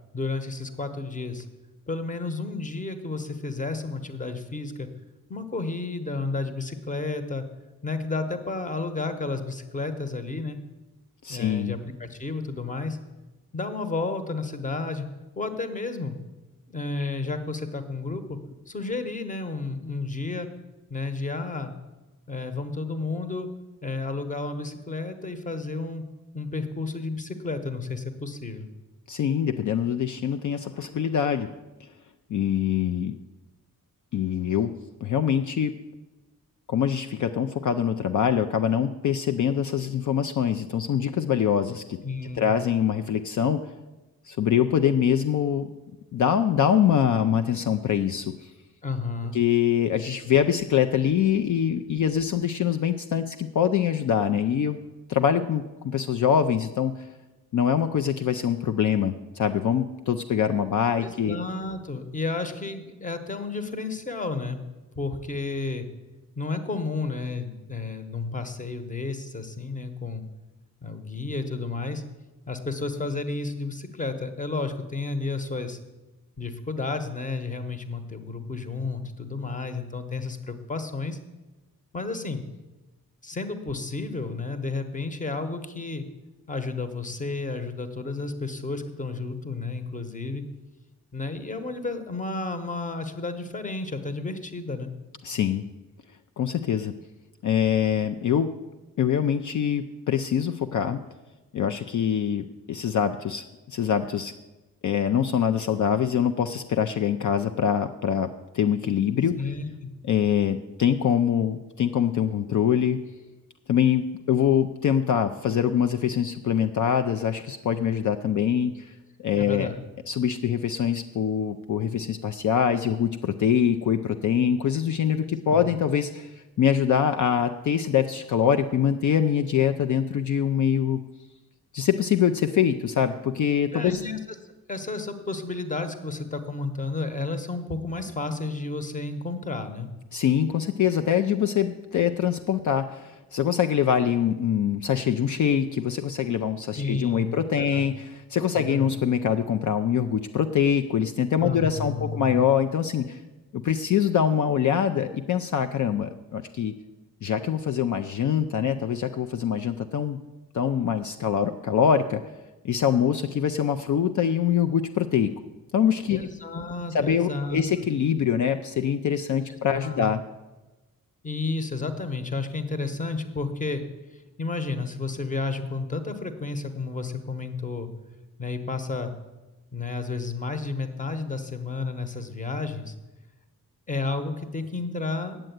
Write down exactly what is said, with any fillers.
durante esses quatro dias, pelo menos um dia que você fizesse uma atividade física, uma corrida, andar de bicicleta, né, que dá até para alugar aquelas bicicletas ali, né, eh, de Sim, aplicativo e tudo mais, dar uma volta na cidade, ou até mesmo, eh, já que você está com um grupo, sugerir, né, um, um dia, né, de ah, eh, vamos todo mundo eh, alugar uma bicicleta e fazer um, um percurso de bicicleta. Não sei se é possível. sim, dependendo do destino tem essa possibilidade. E, e eu realmente, como a gente fica tão focado no trabalho, acaba não percebendo essas informações. Então são dicas valiosas que, que Sim, trazem uma reflexão sobre eu poder mesmo dar, um- dar uma, uma atenção para isso. aham, Porque a gente vê a bicicleta ali e, e às vezes são destinos bem distantes que podem ajudar, né? E eu trabalho com, com pessoas jovens, então não é uma coisa que vai ser um problema, sabe? Vamos todos pegar uma bike. exato. E eu acho que é até um diferencial, né, porque não é comum, né, eh, num passeio desses, assim, né, com, ah, o guia e tudo mais, as pessoas fazerem isso de bicicleta. É lógico, tem ali as suas dificuldades, né, de realmente manter o grupo junto e tudo mais, então tem essas preocupações, mas assim, sendo possível, né, de repente é algo que ajuda você, ajuda todas as pessoas que estão junto, né, inclusive, né, e é uma, liber- uma, uma atividade diferente, até divertida, né? Sim, com certeza. É, eu, eu realmente preciso focar. Eu acho que esses hábitos, esses hábitos é, não são nada saudáveis. Eu não posso esperar chegar em casa para ter um equilíbrio. Sim, É, tem como, tem como ter um controle. Também eu vou tentar fazer algumas refeições suplementadas. Acho que isso pode me ajudar também. é verdade. É, substituir refeições por, por refeições parciais, iogurte proteico, whey protein, coisas do gênero que podem Sim, talvez me ajudar a ter esse déficit calórico e manter a minha dieta dentro de um meio de ser possível de ser feito, sabe? Porque é, talvez tem essas, essas possibilidades que você está comentando, elas são um pouco mais fáceis de você encontrar, né? sim, com certeza, até de você é, transportar. Você consegue levar ali um, um sachê de um shake, você consegue levar um sachê de um whey Sim, é verdade, protein, você é consegue ir num verdade. supermercado e comprar um iogurte proteico, eles têm até uma duração um pouco Aham, maior. Então, assim, eu preciso dar uma olhada e pensar, caramba, eu acho que já que eu vou fazer uma janta, né? Talvez já que eu vou fazer uma janta tão, tão mais calor- calórica, esse almoço aqui vai ser uma fruta e um iogurte proteico. Então, eu acho que exato, saber esse exato, equilíbrio, né, seria interessante para exato. ajudar. Isso, exatamente. Eu acho que é interessante porque, imagina, se você viaja com tanta frequência como você comentou, né, e passa, né, às vezes mais de metade da semana nessas viagens, é algo que tem que entrar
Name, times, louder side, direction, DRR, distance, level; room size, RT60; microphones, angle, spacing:
voice 1, 0.1-1.4 1.9-4.9 5.3-7.5 7.8-10.6 11.3-13.0 13.5-15.1 15.4-16.2 16.7-18.4 18.7-20.5 20.9-21.7 22.3-23.5 23.8-26.0 26.3-28.7 42.0-42.5 48.8-49.4 61.0-64.6 65.0-65.9 66.4-70.2 70.8-72.0 72.5-75.8 76.4-81.2 81.9-82.4 83.2-86.1 86.5-90.4 91.1-94.9 109.4-109.9 119.4-119.8 125.5-125.7 133.7-134.2 134.7-139.9 146.7-147.9 148.5-148.9 151.4-152.4 166.1-167.6 169.5-170.1 171.2-173.8 174.1-177.9 178.4-179.1 179.7-182.9 183.9-185.4, left 3 dB, 20° left, 9 dB, 0.9 m, -31 dB
voice 2, 11.2-11.8 29.1-31.5 32.3-33.1 34.1-34.7 35.0-35.8 36.7-42.0 42.4-43.7 44.2-45.7 46.1-48.5 49.3-54.8 55.1-57.1 57.5-61.4 95.2-95.6 96.4-96.9 97.4-98.5 99.0-101.0 101.5-104.3 104.8-108.3 108.5-109.4 110.1-113.0 113.7-118.9 119.2-119.8 120.1-131.0 131.7-134.0 140.1-153.2 153.5-156.8 157.2-160.2 160.5-162.2 162.6-165.3 165.7-166.2 166.9-170.2, left 8 dB, 55° left, 7 dB, 0.5 m, -24 dB
9.0 x 7.7 x 9.2 m, 1.1 s
wide cardioid pair, 170°, 35 cm